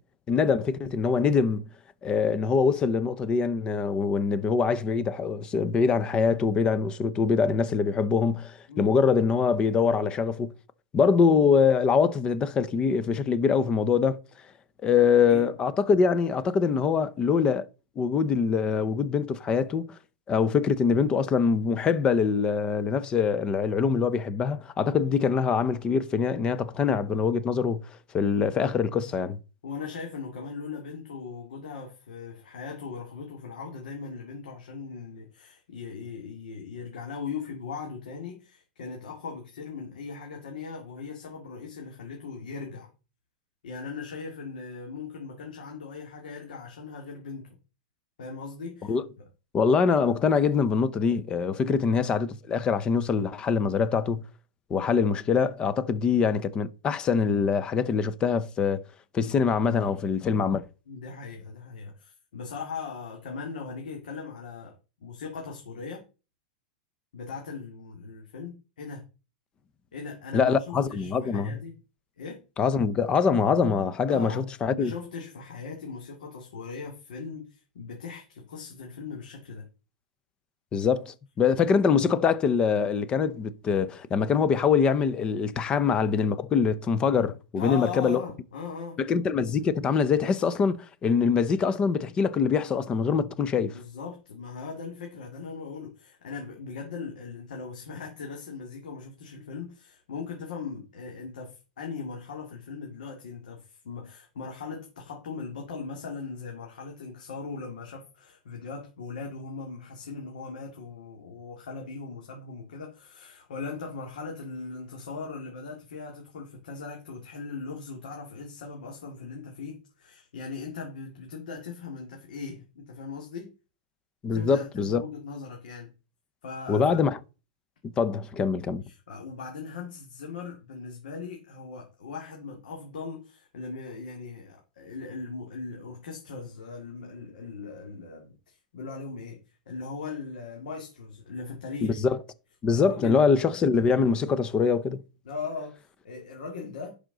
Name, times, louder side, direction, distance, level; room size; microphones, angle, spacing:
voice 1, 0.3-1.6 2.0-10.5 10.9-14.2 14.8-17.7 18.0-19.9 20.3-27.9 28.1-29.4 48.9-49.0 49.5-54.2 54.7-58.8 59.1-60.6 70.3-71.6 72.6-74.9 80.7-88.2 89.0-93.8 124.2-125.0 126.7-127.2 128.0-128.8 141.8-142.2 142.6-145.0, left 6 dB, 20° left, 0.6 m, -24 dB
voice 2, 8.7-9.1 15.3-15.5 29.6-42.9 43.6-47.6 48.2-49.3 51.6-51.9 60.9-64.7 65.0-66.0 67.1-69.1 69.9-71.7 72.2-72.4 74.1-79.6 81.5-81.6 87.6-89.0 93.7-123.5 124.3-125.9 126.4-127.0 128.8-139.4 139.7-142.0 142.7-143.3 145.3-145.7 146.0-146.9, left 5 dB, 90° left, 2.2 m, -39 dB
11.0 x 5.0 x 3.9 m
supercardioid pair, 150°, 5 cm